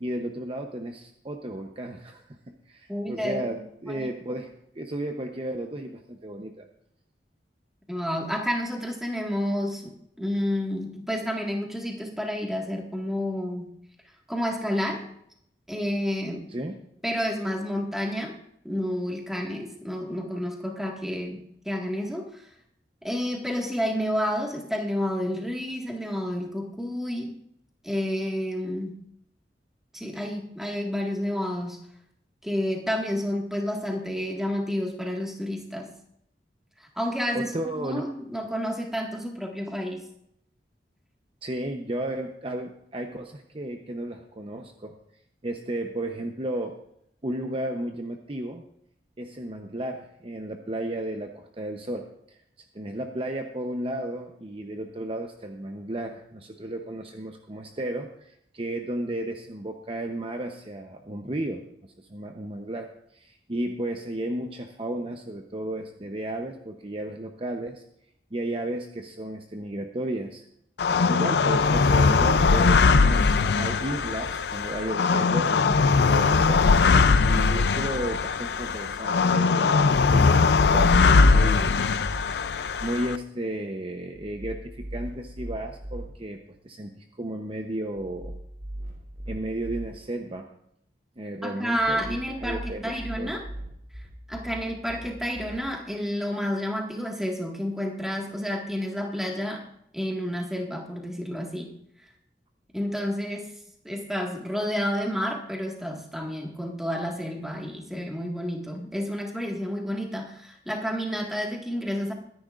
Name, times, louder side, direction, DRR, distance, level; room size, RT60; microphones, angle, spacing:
voice 1, 0.0-2.2 2.7-4.5 4.7-6.7 16.5-16.8 37.3-38.1 41.4-44.9 45.4-46.7 47.2-48.6 49.2-52.1 52.6-61.6 62.0-67.8 68.3-70.4 71.1-76.7 77.2-81.8 82.8-88.3 89.3-90.5 91.2-93.4, right 1 dB, 30° right, 4 dB, 0.8 m, -33 dB
voice 2, 2.9-3.6 3.9-4.4 7.9-13.7 14.3-15.0 15.7-16.5 17.0-18.3 18.6-22.5 23.0-27.4 27.8-29.0 29.9-31.8 32.4-35.9 36.8-40.0 91.4-93.4 94.0-99.6 99.9-101.7 102.7-103.5 103.8-112.1, equal, ahead, 0 dB, 1.8 m, -30 dB
sound 1, 70.8-83.2, left 4 dB, 70° left, 0.5 m, -20 dB
sound 2, 84.1-86.1 87.9-89.9 91.8-95.6, right 1 dB, 50° right, 3.5 m, -39 dB
22.0 x 10.5 x 2.5 m, 0.73 s
head